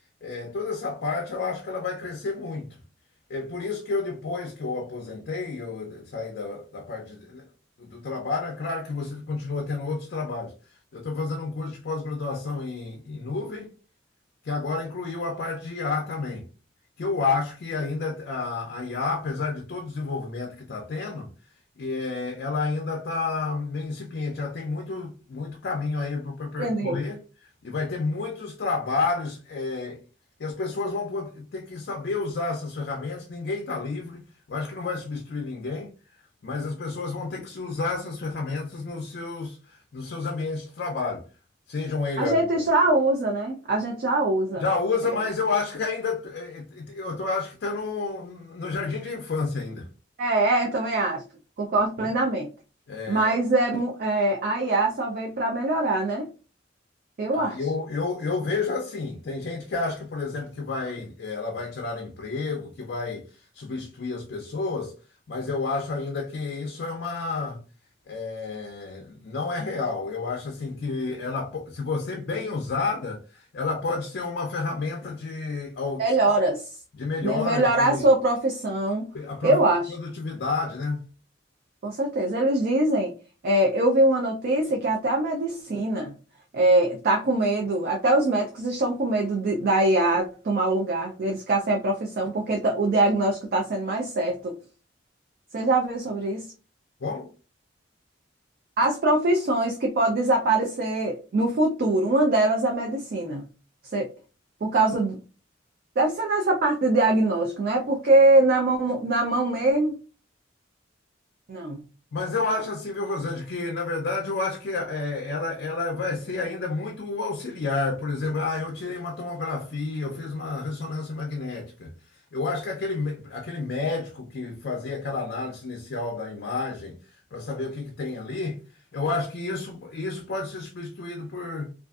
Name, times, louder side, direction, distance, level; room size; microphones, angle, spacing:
voice 1, 0.2-2.7 3.3-7.5 7.8-10.5 10.9-13.7 14.4-16.5 17.0-21.3 21.8-30.0 30.4-34.2 34.5-35.9 36.4-41.2 41.7-42.6 44.5-49.9 52.9-53.3 57.3-65.0 65.3-67.6 68.1-76.1 76.9-78.1 79.1-79.6 79.9-81.1 97.0-97.3 112.1-121.9 122.3-127.0 127.3-128.6 128.9-131.7, left 3 dB, 55° left, 0.4 m, -30 dB
voice 2, 26.6-27.0 42.2-44.6 50.2-51.2 51.6-52.5 53.1-56.3 57.2-57.6 76.0-76.7 77.2-79.1 79.4-79.9 81.8-83.1 83.4-86.1 86.5-94.6 95.5-96.5 98.8-103.5 103.9-104.1 104.6-105.2 106.0-110.0 111.5-111.8, right 2 dB, 50° right, 0.4 m, -23 dB
2.5 x 2.3 x 2.3 m
head